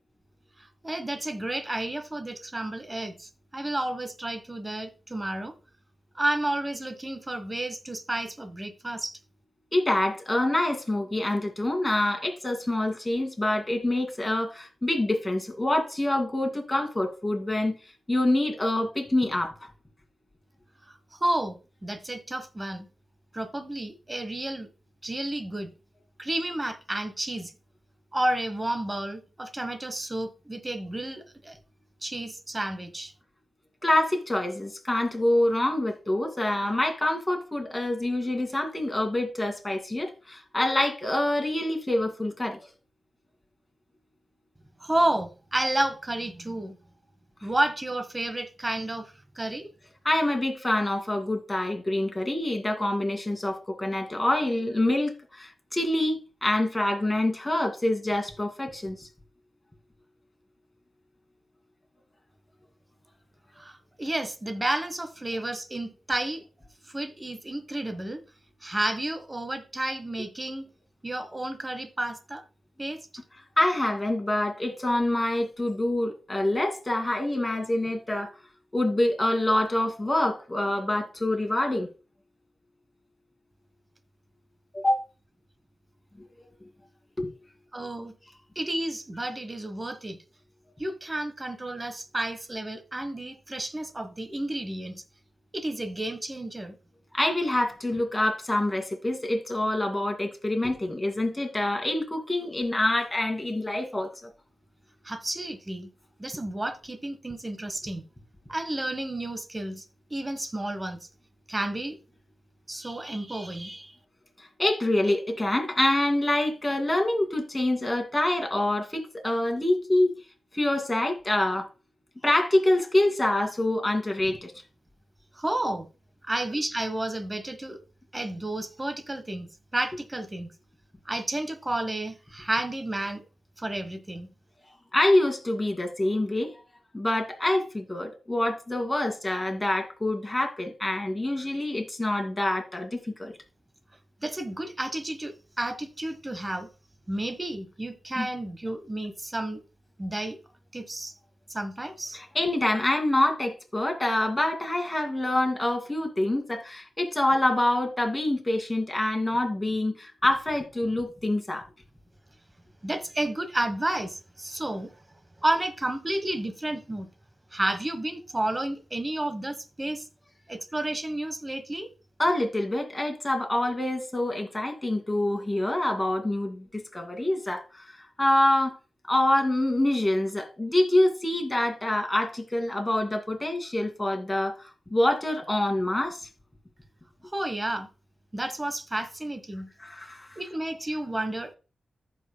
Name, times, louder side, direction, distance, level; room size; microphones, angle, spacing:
voice 1, 0.6-5.5 6.1-9.2 20.9-22.9 23.3-24.7 25.0-25.7 26.2-27.5 28.1-31.6 32.0-33.1 44.8-46.8 47.4-49.7 63.6-66.4 66.9-68.2 68.6-70.7 71.0-72.4 72.8-73.0 87.7-88.1 88.5-90.2 90.8-95.0 95.5-96.8 105.0-105.9 106.2-108.0 108.5-109.8 110.1-111.1 111.5-112.0 112.7-113.9 125.3-125.9 126.3-127.8 128.1-130.5 131.0-133.3 133.6-134.3 144.2-146.7 147.1-149.6 150.0-150.4 150.7-151.1 151.5-152.2 162.8-164.9 165.4-167.1 167.5-170.1 170.5-171.9 187.3-187.9 188.3-189.7 190.4-191.6, right 1 dB, 25° right, 1.3 m, -31 dB
voice 2, 9.7-17.7 18.1-19.7 33.8-42.6 50.0-59.1 73.6-78.3 78.7-81.9 84.7-85.0 87.2-87.3 97.1-104.3 114.4-120.2 120.5-121.7 122.2-124.5 125.6-125.7 134.9-136.6 136.9-143.4 148.2-148.3 152.1-161.7 172.2-178.8 179.1-186.3 189.8-190.4, left 1 dB, 20° left, 2.2 m, -26 dB
14.5 x 5.3 x 2.2 m
cardioid pair, 45°, 0 cm